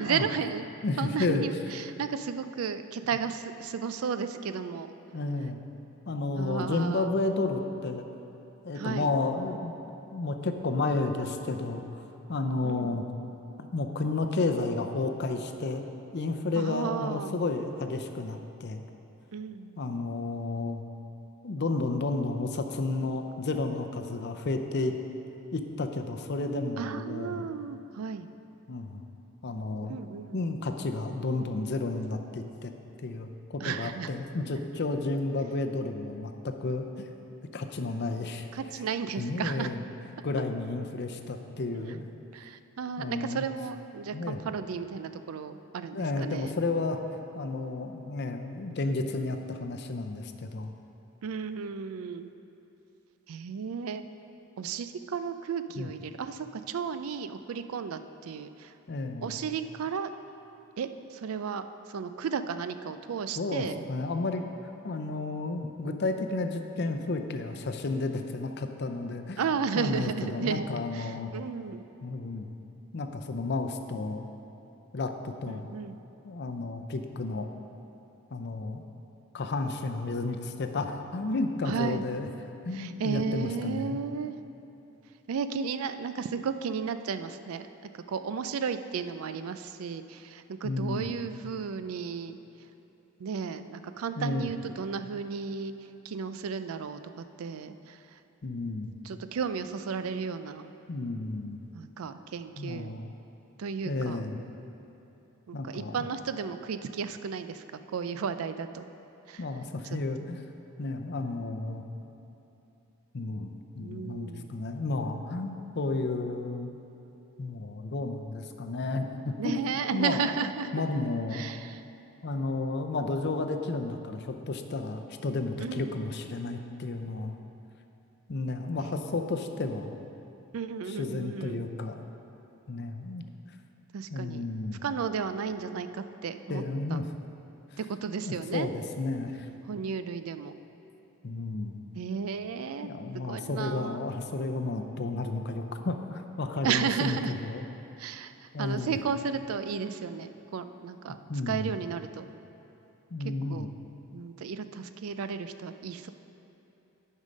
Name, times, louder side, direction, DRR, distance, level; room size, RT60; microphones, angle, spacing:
voice 1, 0.0-0.6 1.0-4.9 6.4-7.2 8.8-9.1 12.6-13.0 16.5-17.4 19.3-19.8 26.8-28.3 29.8-30.4 33.6-34.1 38.5-39.7 41.7-41.9 42.3-46.6 51.2-52.3 53.3-54.0 54.6-58.7 59.2-60.1 60.8-61.6 61.9-63.8 69.4-70.6 70.9-71.8 75.5-76.0 81.7-82.0 82.7-84.4 85.3-87.7 87.9-92.4 93.2-95.7 96.0-98.2 99.0-100.7 101.7-102.9 103.6-104.2 105.5-107.6 107.9-108.9 109.3-109.4 109.9-110.0 113.8-114.5 119.4-120.7 121.3-121.8 125.6-126.0 130.5-131.6 133.9-134.4 134.8-136.6 136.9-137.0 137.8-138.7 139.7-140.5 141.9-142.9 143.3-144.0 146.6-147.3 148.0-151.2 151.5-152.3 153.5-153.7 154.1-156.1, right 6 dB, 85° right, 11 dB, 0.4 m, -34 dB
voice 2, 0.8-1.5 5.1-5.6 6.1-8.1 8.6-12.0 12.3-13.0 13.6-15.8 16.1-18.8 19.8-20.8 21.4-24.9 25.5-27.5 28.7-29.0 29.4-30.0 30.3-32.7 33.0-37.1 37.5-38.5 39.2-39.8 40.2-42.1 43.0-43.5 44.1-44.4 45.9-47.0 47.3-50.7 55.8-55.9 58.9-59.3 63.4-64.4 64.8-69.4 69.7-71.3 72.0-72.5 72.9-74.3 74.9-75.7 76.2-77.5 78.3-78.8 79.3-82.3 82.7-84.0 90.6-91.1 94.2-94.5 98.4-99.0 100.9-101.6 102.6-103.1 103.8-104.4 105.5-106.1 109.4-110.4 110.8-111.8 113.1-116.7 117.4-120.2 120.7-121.4 122.2-127.4 128.3-129.9 130.9-132.0 132.7-133.2 134.1-134.8 136.5-137.1 138.3-139.5 141.2-141.8 142.8-147.6 148.5-149.0 151.3-151.7 153.1-153.7, left 3 dB, 50° left, 6 dB, 0.5 m, -32 dB
9.7 x 5.5 x 5.2 m, 3.0 s
head